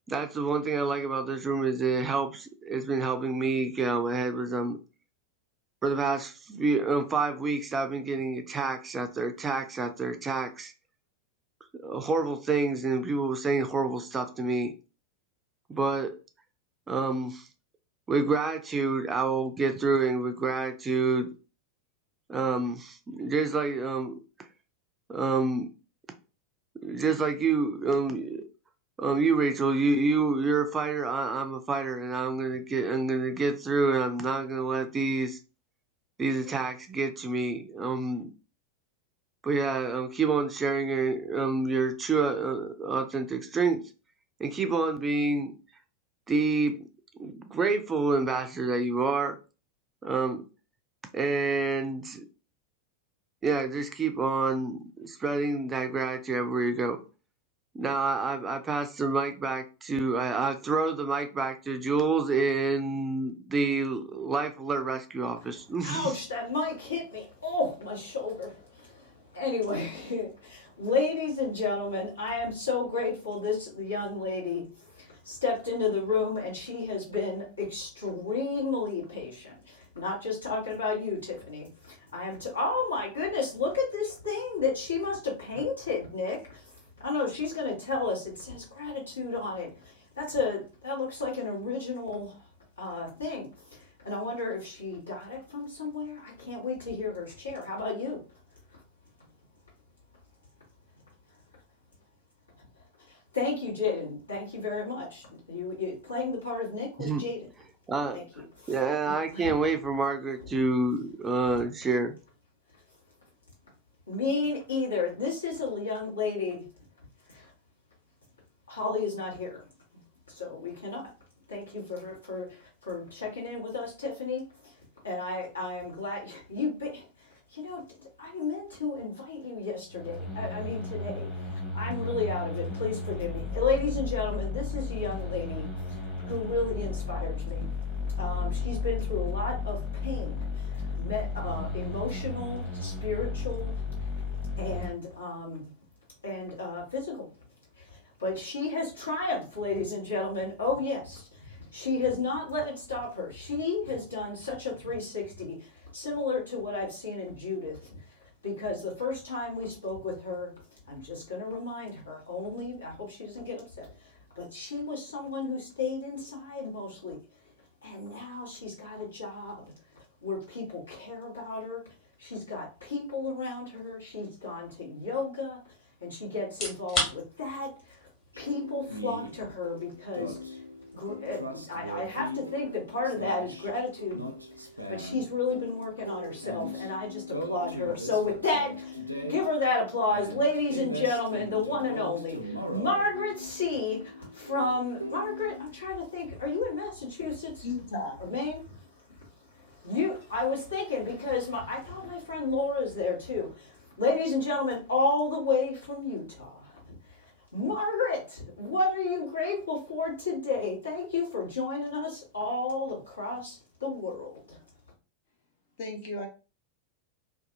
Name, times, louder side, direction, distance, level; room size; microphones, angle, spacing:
voice 1, 0.1-4.8 5.8-10.7 11.7-14.7 15.7-16.1 16.9-17.5 18.1-21.3 22.3-24.2 25.1-25.7 26.8-28.4 29.0-35.4 36.2-38.3 39.4-43.8 44.4-45.5 46.3-46.8 47.2-49.3 50.0-50.5 51.1-52.2 53.4-57.0 57.7-66.1 107.0-107.2 107.9-108.2 108.7-112.2, right 3 dB, 20° right, 0.3 m, -28 dB
voice 2, 65.8-74.7 74.9-86.6 87.0-92.3 92.8-98.2 103.3-107.4 108.1-108.8 109.0-109.5 114.1-116.5 118.7-119.6 120.4-121.0 121.5-124.4 125.0-127.0 127.5-127.8 128.2-136.0 136.3-137.7 138.2-143.7 144.6-145.7 146.2-147.3 148.2-155.7 155.9-157.8 158.4-160.5 160.9-163.9 164.4-167.2 167.8-169.6 170.2-171.8 172.2-175.6 176.0-177.7 178.4-180.4 180.9-184.2 184.9-188.9 189.2-197.6 198.2-198.8 199.7-206.8 207.5-214.6, left 3 dB, 75° left, 1.3 m, -32 dB
sound 1, 129.9-144.9, left 4 dB, 15° left, 0.9 m, -33 dB
sound 2, 176.4-191.3, left 1 dB, 30° left, 1.4 m, -42 dB
sound 3, 178.3-195.7, left 1 dB, 90° right, 0.4 m, -39 dB
voice 3, 197.6-198.2 215.8-216.3, left 2 dB, 55° left, 0.8 m, -34 dB
2.6 x 2.3 x 2.6 m
figure-of-eight pair, 90°, 0 cm